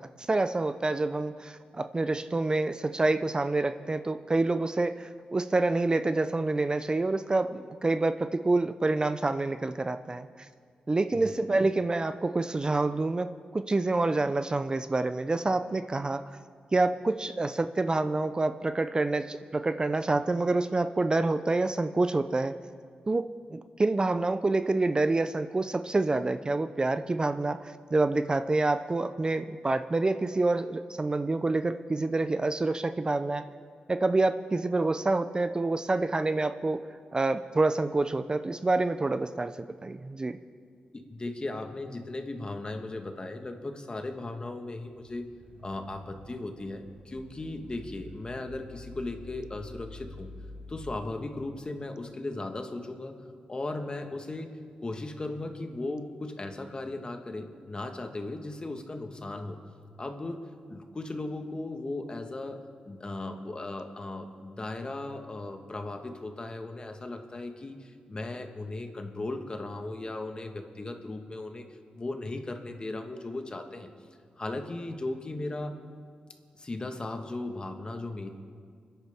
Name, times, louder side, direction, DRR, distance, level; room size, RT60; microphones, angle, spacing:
voice 1, 0.2-10.3 10.9-16.4 16.7-22.5 23.1-23.2 23.5-33.4 33.9-36.8 37.1-40.4, right 2 dB, 30° right, 10 dB, 0.5 m, -27 dB
voice 2, 40.9-45.3 45.6-50.3 50.7-53.2 53.5-59.6 60.0-62.6 62.8-71.6 71.9-73.9 74.4-75.8 76.6-78.3, left 2 dB, 30° left, 5 dB, 1.4 m, -37 dB
sound 1, 44.9-51.0, left 1 dB, 80° right, 3.4 m, -47 dB
26.5 x 10.5 x 3.6 m, 2.1 s
cardioid pair, 60°, 3 cm